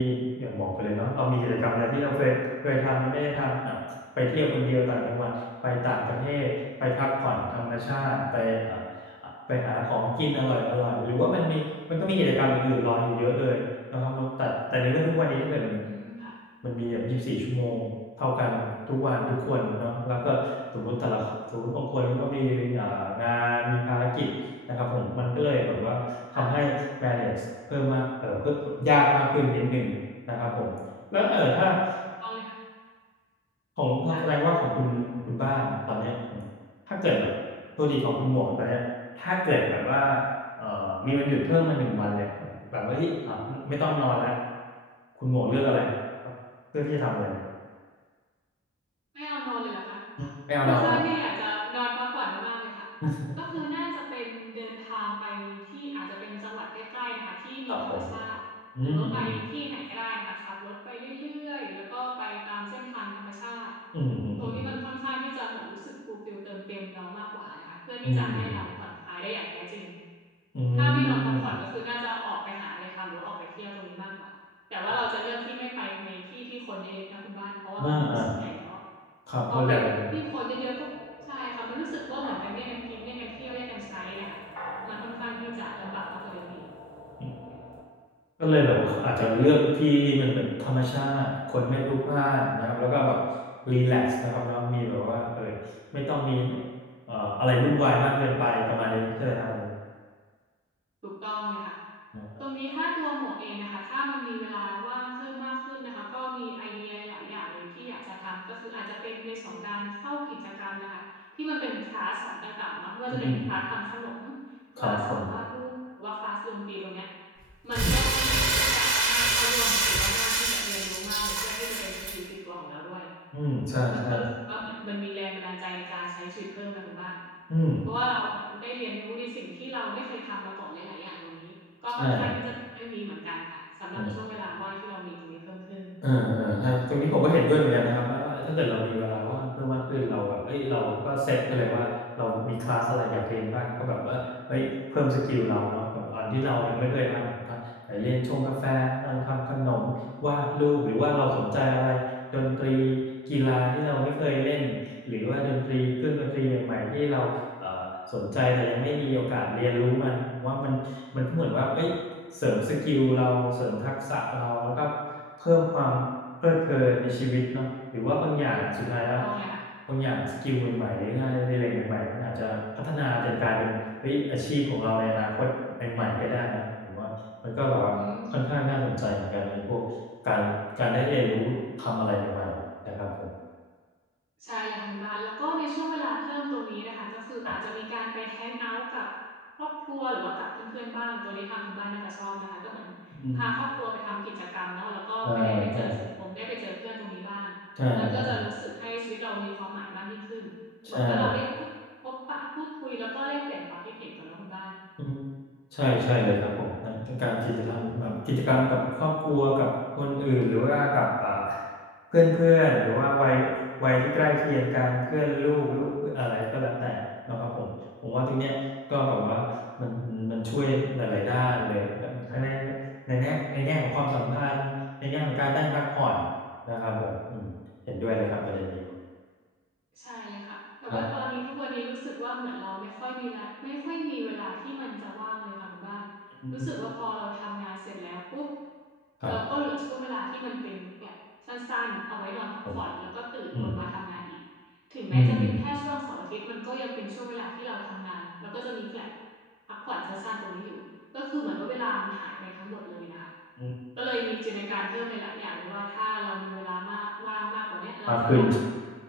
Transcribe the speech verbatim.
อย่างบอกไปเลยเนาะเรามีกิจกรรมอะไรที่เราเคยเคยทำแล้วไม่ได้ทำอะไปเที่ยวคนเดียวต่างจังหวัดไปต่างประเทศไปพักผ่อนธรรมชาติไปเอ่ออะไปหาของกินอร่อยๆหรือว่ามันมีมันก็มีกิจกรรมอื่นๆรออยู่เยอะเลยนะครับเนาะแต่แต่ในเมื่อทุกวันนี้ถ้าเกิดมันมันมีแบบยี่สิบสี่ชั่วโมงเท่ากันทุกวันทุกคนเนาะแล้วก็สมมุติแต่ละคสมมุติบางคนก็มีอ่างานมีภารกิจนะครับผมมันก็เลยแบบว่าทำให้ manage เพิ่มมากเอ่อเพิ่มยากมากขึ้นนิดหนึ่ง นะครับผมแล้วเอ่อถ้าต้องเลยค่ะของแสดงว่าของคุณคุณบ้านตอนเนี้ยอืมถ้าเกิดแบบโทษทีของคุณหมวกตอนเนี้ยถ้าเกิดแบบว่าเอ่อมีวันหยุดเพิ่มมาหนึ่งวันเลยแบบว่าเฮ้ยอ่าอไม่ต้องนอนแล้วคุณหมวกเลือกอะไรครับเลือกที่จะทำอะไรไม่เอานอนเลยเหรอคะอืมไม่เอานอนแล้ว คุณบ้านเนี่ยอยากจะนอนพักผ่อนมากๆเลยค่ะก็คือน่าจะเป็นเดินทางไปที่อาจจะเป็นจังหวัดใกล้ๆน่ะค่ะที่มีธรรมครับผมชาติอืหรือว่าไปมที่ไหนก็ได้น่ะค่ะขับรถไปเรื่อยๆแล้วก็ไปตามเส้นทางธรรมชาติอืตรงที่มันค่อมๆๆนข้างที่จะเหมือนรู้สึก fulfill เติมเต็มเรามากกว่าน่ะค่ะเพื่ออืที่จะให้เรามผ่อนคลายได้อย่างแท้จริงอืถ้าไม่นอนพักผ่อนก็มคือน่าจะออกไปหาอะไรทำหรือว่าออกไปเที่ยวตรงนี้มากกว่าแต่ว่าเราจะเลือกที่ไม่ไปในที่ที่คนเยอะๆนะคุณบ้านเพราะว่าอาส่วนใหญ่แล้ว ๆครับเข้าใจพอไปที่คนเยอะๆปุ๊บใช่ค่ะมันรู้สึกว่าเหมือนกันแย่งกันกินแย่งกันเที่ยวแย่งกันใช้น่ะค่ะมันค่อนข้างที่จะลำบากมากกว่าเดิมอีกอืม ก็เลยแบบว่าอาจจะเลือกที่ที่มันแบบธรรมชาติคนไม่พลุกพล่านนะครับแล้วก็แบบรีแลกซ์นะครับเนาะมีแบบว่าเอ่อไม่ต้องมีเอ่ออะไรวุ่นวายมากเกินไปประมาณนี้ใช่ไหมครับอันนี้ถูกต้องเลยค่ะตรงนี้ถ้าตัวหมวกเองน่ะค่ะถ้ามันมีเวลาว่างเพิ่มมากขึ้นนะคะก็มีไอเดียหลายอย่างเลยที่อยากจะทำก็คืออาจจะเป็นในส่วนของการเข้ากิจกรรมน่ะค่ะที่มันเป็นคลาสสอนต่างๆเนาะไม่ว่าจะเป็นคลาสอืมทำขนมคลาสสอนครับผมวาดรูปหรือว่าคลาสดนตรีตรงเนี้ย มันก็อยากจะให้เข้าร่วมรู้สึกว่าน่าที่จะเรียนรู้มากเลยเพื่อที่จะเป็นสกิลติดตัวของเราด้วยอืมใมันช่ก็รู้สึกว่าเหมือนมันมีแรงบันดาลใจในการใช้ชีวิตเพิ่มนะคุณบ้านๆอืมเพราะว่าเราเหมือนได้เรียนรู้ในสิ่งที่เราไม่เคยทำมาก่อนหลายๆอย่างตรงนี้ก็ค่อนข้างใช่ ที่จะเป็นเรื่องดีเหมือนกันค่ะสำหรับช่วงเวลาว่างที่เรามีตรงนี้เพิ่มขึ้นเออๆใช่ตรงนี้ผมก็เห็นด้วยเหมือนกันนะครับว่าว่าถ้าเกิดเรามีเวลาว่างเพิ่มมากขึ้นเราแบบเฮ้ยเราก็เซตไปเลยว่าเรามีคลาสอะไรอยากเรียนบ้างก็แบบว่าเฮ้ยเพิ่มสกิลเราเนาะแบบอันที่เรายังไม่เคยทำทไปเรียนชงกาแฟเออทำขนมวาดรูปหรือว่าเราสนใจอะไรดนตรีกีฬาที่เราไม่เคยเล่นหรือว่าดนตรีเครื่องดนตรีใหม่ๆที่เราเอ่อสนใจแต่ยังไม่มีโอกาสเรียนรู้มันผมว่ามันมันก็เหมือนว่าเฮ้ยเสริมสกิลเราเสริมทักษะเราแล้วก็ เพิ่มความเพลิดเพลินในชีวิตเนาะหรือว่าบางอย่างอะสุดท้ายแล้วต้องเลยค่ะบางอย่างสกิลใหม่ๆหรืองานอดิเรกใหม่ๆมันอาจจะพัฒนาจนกลายเป็นเฮ้ยอาชีพของเราในอนาคตใหม่ๆก็ได้นะผมว่ามันก็แบบว่าอืค่อนข้างมน่าสนใจเหมือนกันไอ้พวกการการได้เรียนรู้ทำอะไรใหม่ๆนะครับผมใช่เลยค่ะคุณบ้านแล้วก็ในช่วงเวลาเพิ่มตรงนี้นะคะก็คืออาจจะมีการไปแฮงเอาต์กับครอบครัวหรือว่ากับเพื่อนๆบ้างตรงนี้ทางคุณบ้านน่าจะชอบนะคะก็เหมือนอืมพาครอบครัวไปทำกิจกรรมเนาะแล้วก็ไปได้ไปเจอสังคมได้ไปเจอเพื่อนตรงนี้บ้างใช่มันก็จะรู้สึกให้ชีวิตเรามีความหมายมากยิ่งขึ้นๆใช่ เหมือนว่าเราได้พูดพบปะพูดคุยแล้วก็แลกเปลี่ยนความคิดเห็นกันเนาะคุณบ้านอืมใช่ใช่เลยครับผมนะการกิจกรรมแบบกิจกรรมกับครอบครัวกับคนอื่นหรือว่ากับอ่าเพื่อนๆหรือว่าวัยวัยที่ใกล้เคียงกันเพื่อนลูกลูกอะไรก็แล้วแต่นะครับผมผมว่าตรงเนี้ยก็แบบว่ามันมันช่วยหลายๆด้านเลยแบบทั้งในในแง่ในแง่ของความสัมพันธ์ในแง่ของการได้พักผ่อนนะครับผมอืมเห็นด้วยเลยครับประเด็นนี้ใช่เลยค่ะแต่ครับว่าตอนนี้ทุกวันนี้รู้สึกว่าเหมือนเราไม่ค่อยมีละไม่ค่อยมีเวลาที่มันจะว่างเลยค่ะคุณบ้านอืรู้สึกว่ามพอเราทำงานเสร็จแล้วปุ๊บเราก็ครับเหลือช่วงเวลาที่มันเป็นแบบสั้นๆเอาไว้นอนพักผมผ่อนแล้วก็ตื่นอืมวนมาทำงานอีกถึงอืแม้จะเป็นแค่มช่วงเสาร์อาทิตย์มันก็ยังเป็นช่วงเวลาที่เราทำงานแล้วก็จะมีแฟลตพักผ่อนสั้นๆตรงนี้อยู่ก็คือเหมือนว่าเวลามันหายไปทั้งหมดเลยน่ะค่ะ อืมก็เลยมีจินตนาการเพิ่มหลายๆอย่างเลยว่าถ้าเรามีเวลามากว่างมากกว่าเนี้ยเรามากขึ้น จะอยาก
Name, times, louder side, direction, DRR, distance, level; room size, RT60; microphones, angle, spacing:
voice 1, 0.0-2.4 2.6-3.8 4.2-8.9 9.2-13.6 13.9-15.8 16.6-17.9 18.2-24.3 24.7-26.0 26.3-26.7 27.0-27.4 27.7-30.0 30.3-30.8 31.1-31.8 33.8-36.5 36.9-37.3 37.8-38.8 39.2-44.4 45.2-45.9 46.7-47.4 50.2-51.0 53.0-53.2 57.7-58.1 58.8-59.3 63.9-64.7 68.0-68.6 70.5-71.4 77.8-78.3 79.3-80.0 87.2-87.6 88.4-93.2 93.7-95.6 95.9-96.6 97.1-99.7 102.1-102.2 113.1-113.4 114.8-115.3 117.8-117.9 123.3-124.2 127.5-127.9 132.0-132.3 133.9-134.1 136.0-141.9 142.2-147.6 147.9-149.9 150.2-152.0 152.3-153.0 153.3-154.8 155.1-161.9 162.3-164.9 165.4-166.0 166.4-169.2 169.9-173.7 174.0-175.5 175.8-177.1 177.4-177.9 178.3-179.8 180.2-183.3 193.2-193.4 195.2-195.9 197.8-198.3 200.8-201.3 205.0-205.1 205.7-209.7 210.0-211.7 212.1-217.0 217.3-217.7 218.0-218.5 218.9-224.7 225.0-226.3 226.7-227.5 227.9-228.9 230.9-231.0 236.4-236.5 239.2-239.3 242.7-242.8 243.5-243.9 245.1-245.6 253.6-253.7 258.1-258.6, left 1 dB, 60° left, -5 dB, 0.6 m, -26 dB
voice 2, 15.8-16.3 26.3-26.5 32.2-32.6 34.1-34.2 49.1-50.3 50.6-52.9 53.4-58.4 58.8-63.7 64.4-70.0 70.7-74.3 74.7-78.8 79.5-80.9 81.3-84.4 84.8-86.6 101.0-101.8 102.4-111.0 111.3-114.4 114.8-115.7 116.0-117.1 117.6-123.1 123.9-127.2 127.9-131.5 131.8-135.9 169.0-169.6 177.9-178.3 184.4-189.1 189.6-197.5 197.9-200.5 200.9-201.7 202.0-204.8 228.9-229.0 230.0-236.1 236.5-238.5 239.3-241.1 241.5-244.4 244.9-249.1 249.7-250.8 251.1-253.3 254.0-258.6, equal, 30° right, -9 dB, 0.5 m, -35 dB
sound 1, 79.7-87.8, left 1 dB, 20° left, 0.7 m, -44 dB
Crumpling crinkling, 117.7-122.1, right 2 dB, 80° right, 0.4 m, -26 dB
2.5 x 2.1 x 2.7 m, 1.5 s
head